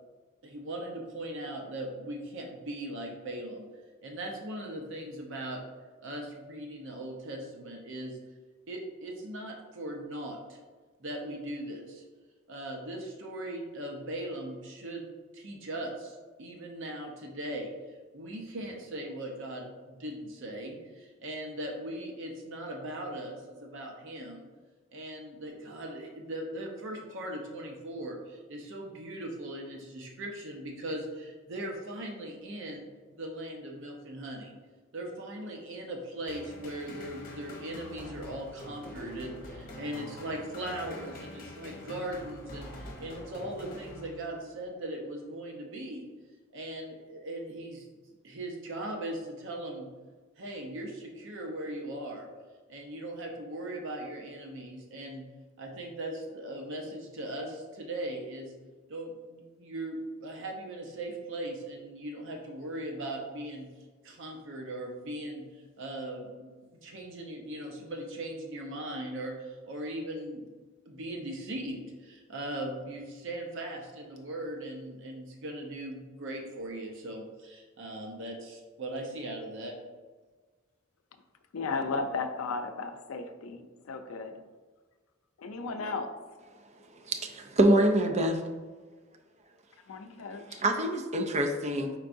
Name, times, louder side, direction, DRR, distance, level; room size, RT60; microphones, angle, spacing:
voice 1, 0.4-3.7 4.0-5.6 6.0-8.2 8.7-10.6 11.0-12.0 12.5-15.1 15.3-17.7 18.1-24.5 24.9-32.9 33.2-34.6 34.9-46.1 46.5-47.9 48.2-49.9 50.4-52.3 52.7-55.2 55.6-58.5 58.9-63.7 64.0-70.5 70.9-79.7, right 1 dB, 65° right, 1 dB, 0.7 m, -39 dB
sound 1, 36.3-44.6, left 1 dB, 45° left, 0.9 m, -45 dB
voice 2, 81.5-84.4 85.4-86.1 89.9-90.6, left 4 dB, 85° left, 7 dB, 0.5 m, -35 dB
voice 3, 87.1-88.4 90.6-91.9, right 1 dB, 35° right, 5 dB, 0.4 m, -25 dB
4.6 x 4.5 x 2.6 m, 1.4 s
head